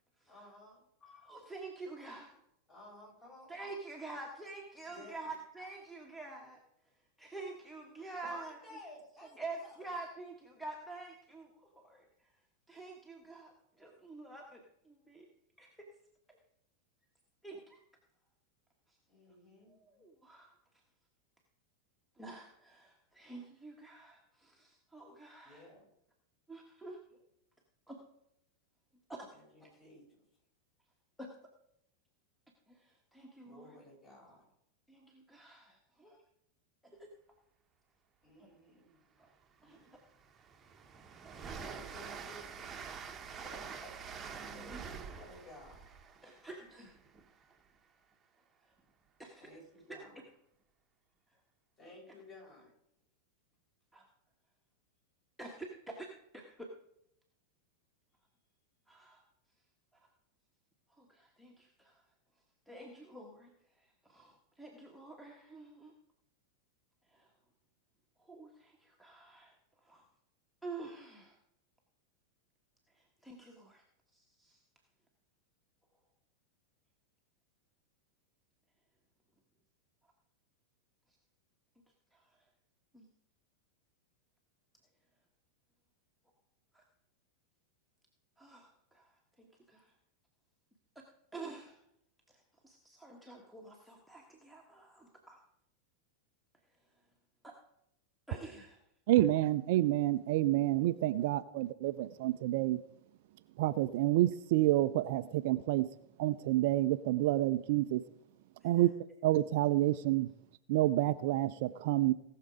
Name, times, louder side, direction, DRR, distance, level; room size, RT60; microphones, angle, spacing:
voice 1, 0.3-0.8 2.7-3.5 4.8-5.3 8.2-9.8 19.1-19.7 25.4-25.9 29.3-30.2 33.4-34.4 38.2-39.0 39.6-39.9 41.4-43.9 45.1-45.9 49.4-50.1 51.8-52.7, left 1 dB, 30° left, -1 dB, 6.2 m, -55 dB
voice 2, 1.0-2.4 3.5-6.6 7.2-8.6 9.4-11.5 11.8-12.0 12.7-15.3 15.6-15.9 16.3-16.4 17.4-17.8 19.7-20.5 22.2-25.7 26.5-27.0 27.9-28.0 29.1-29.3 29.6-29.7 31.2-31.3 32.7-33.8 34.9-36.2 36.8-37.1 38.4-38.5 39.2-39.3 39.6-39.8 41.2-41.4 44.7-44.9 46.2-46.9 49.2-49.5 53.9-54.0 55.4-56.7 58.9-59.2 61.0-62.0 62.7-63.5 63.8-65.9 67.1-67.3 68.2-69.6 69.8-70.0 70.6-71.4 72.9-73.8 74.1-74.6 82.1-82.2 82.9-83.1 86.7-86.8 88.4-89.1 89.4-89.9 90.9-91.0 91.3-91.8 92.3-95.4 97.4-97.5 98.3-98.8 108.6-108.9, right 3 dB, ahead, 1 dB, 1.4 m, -48 dB
Train, 39.3-39.4 39.8-47.5, right 6 dB, 20° right, 1.0 m, -47 dB
voice 3, 99.1-102.8 103.6-105.9 106.2-108.0 108.6-108.9 109.2-110.3 110.7-112.1, right 15 dB, 50° right, 14 dB, 0.4 m, -28 dB
18.0 x 6.5 x 5.0 m, 0.77 s
figure-of-eight pair, 90°, 0 cm